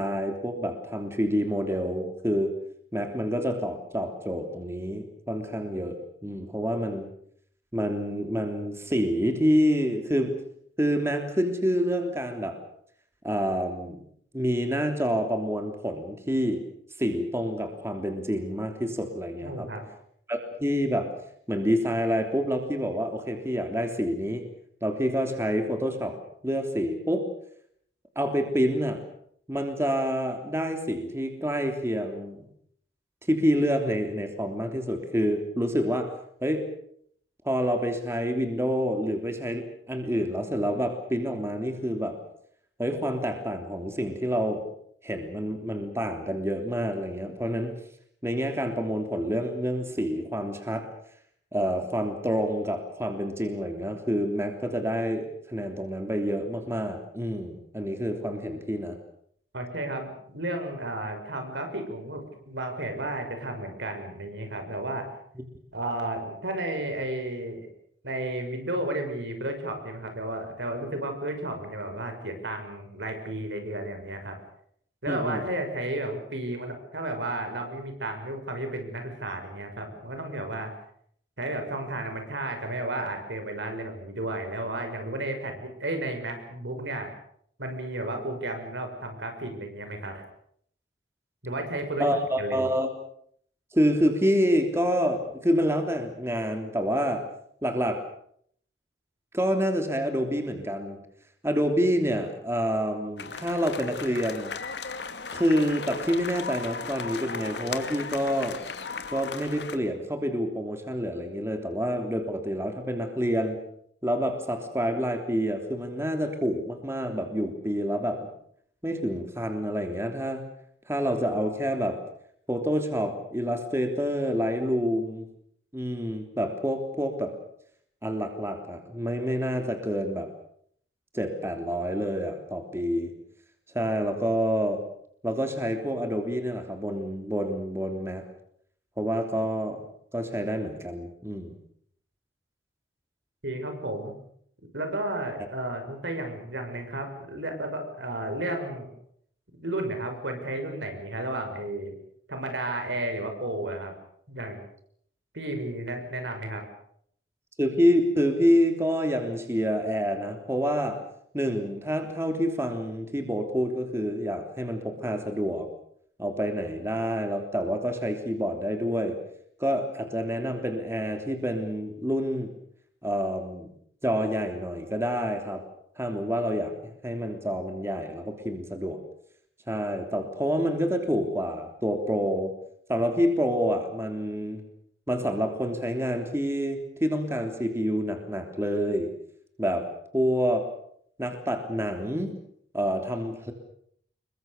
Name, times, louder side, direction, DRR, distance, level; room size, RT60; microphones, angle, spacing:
voice 1, 0.0-2.5 2.9-6.0 6.2-7.1 7.7-10.4 10.8-12.6 13.2-14.0 14.3-16.6 17.0-19.7 20.3-21.1 21.5-24.5 24.8-26.2 26.4-27.3 28.1-29.0 29.5-32.4 33.3-36.1 36.4-36.6 37.4-42.2 42.8-44.7 45.0-47.7 48.2-50.9 51.5-59.0 65.4-65.5 75.1-75.4 92.0-92.9 93.7-97.2 97.6-98.0 99.3-101.0 101.4-104.5 105.3-108.6 109.1-113.6 114.0-118.2 118.8-120.4 120.9-122.0 122.5-125.3 125.7-127.3 128.0-130.3 131.1-133.1 133.7-134.8 135.2-138.2 139.0-139.8 140.1-141.5 157.6-161.0 161.3-165.7 166.2-169.2 169.6-172.5 173.0-173.7 174.0-175.6 176.0-179.0 179.7-182.5 182.9-184.6 185.1-189.1 189.6-189.9 190.1-190.7 191.2-192.3 192.7-193.5, equal, 15° right, 5 dB, 3.1 m, -27 dB
voice 2, 19.4-19.9 59.5-65.1 65.7-67.6 68.0-74.4 75.0-80.7 81.4-87.1 87.6-90.2 91.4-92.1 92.4-92.7 143.4-144.1 144.7-148.9 149.6-152.0 152.3-153.9 154.3-154.6 155.3-156.6, right 1 dB, 90° right, 6 dB, 6.3 m, -33 dB
sound 1, 103.2-109.8, left 5 dB, 75° left, 2.3 m, -36 dB
28.0 x 22.5 x 6.8 m, 0.66 s
head